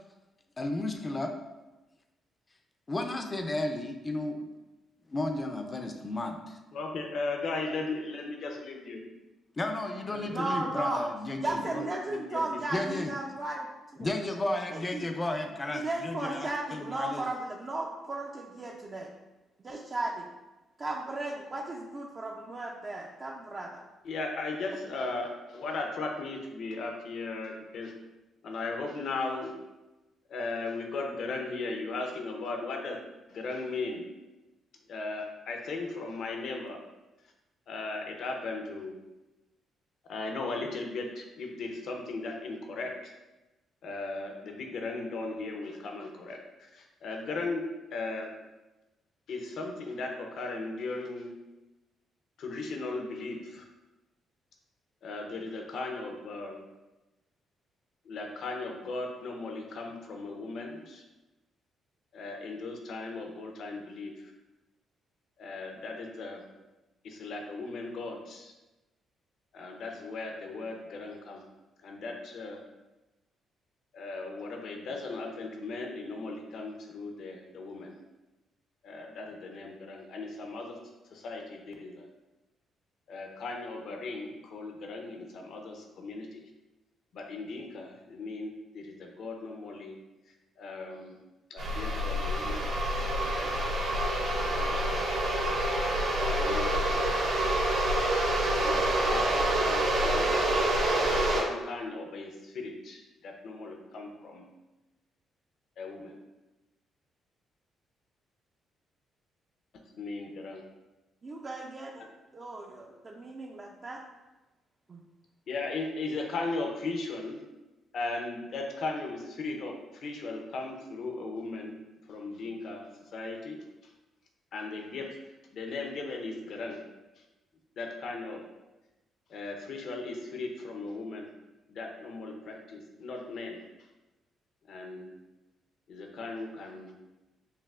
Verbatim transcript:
المشكلة وانا استدعي you know Monjang are very smart. Okay, uh, guys, let me, let me just leave you. No, no, you don't need to no, leave, brother. No, J J, just a little talk, guys. J J, go ahead, J J, go ahead. No problem, no politics here today. Just chatting. Come, bring what is good for a woman there. Come, brother. Yeah, I just, uh, what attracted me to be up here is, and I hope now uh, we got Garang here. You're asking about what does Garang mean? Uh, I think from my neighbor, uh, it happened to, I know a little bit if there is something that's incorrect, uh, the big Garang down here will come and correct. Uh, Garang uh, is something that occurs during traditional belief. Uh, there is a kind of, uh, like kind of God normally come from a woman uh, in those time of old time belief. Uh, that is a, it's like a woman gods. Uh, that's where the word Garang comes. And that, uh, uh, whatever it doesn't happen to men, it normally comes through the, the woman. Uh, that is the name Garang. And in some other society, there is a, a kind of a ring called Garang in some other community. But in Dinka, it means there is a god normally um, You guys get it? Oh, the meaning like that? Yeah, it is a kind of vision, and that kind of spirit of vision comes through a woman from Dinka society, and they give the name given is Garang. That kind of uh, vision is spirit from a woman that normal practice, not men, and is a kind who can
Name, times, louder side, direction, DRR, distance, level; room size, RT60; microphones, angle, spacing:
voice 1, 0.6-1.4 2.9-4.5 5.1-6.6 9.6-11.8 12.7-13.2 14.0-17.2, left 2 dB, 25° left, 5 dB, 0.4 m, -33 dB
voice 2, 6.7-9.0 10.1-10.5 11.8-12.8 24.0-27.9 28.4-29.5 30.3-33.0 33.3-34.0 34.9-36.8 37.7-38.9 40.1-43.1 43.8-47.6 47.9-48.3 49.3-51.3 52.4-53.6 55.0-56.6 58.0-61.0 62.1-64.3 65.4-66.4 67.0-68.5 69.5-71.4 71.8-72.6 73.9-77.9 78.8-80.8 81.1-82.1 83.1-86.4 87.1-89.9 90.6-91.1 91.5-92.6 93.2-93.5 94.3-95.1 96.2-97.1 98.4-100.4 101.1-104.5 105.8-106.1 109.9-110.6 115.5-117.4 117.9-121.8 122.1-123.6 124.5-125.1 125.5-126.8 127.8-128.4 129.3-131.3 131.7-133.6 134.7-135.1 135.9-136.9, left 3 dB, 65° left, 2 dB, 0.6 m, -37 dB
voice 3, 10.3-11.0 11.4-14.1 14.7-15.2 15.7-19.1 19.6-20.3 20.8-23.8 111.2-112.1 112.3-114.0 114.9-115.0, right 2 dB, 35° right, -2 dB, 0.4 m, -35 dB
sound 1, 91.6-101.4, right 1 dB, 80° right, 1.2 m, -27 dB
5.7 x 2.5 x 2.4 m, 1.1 s
cardioid pair, 90°, 0 cm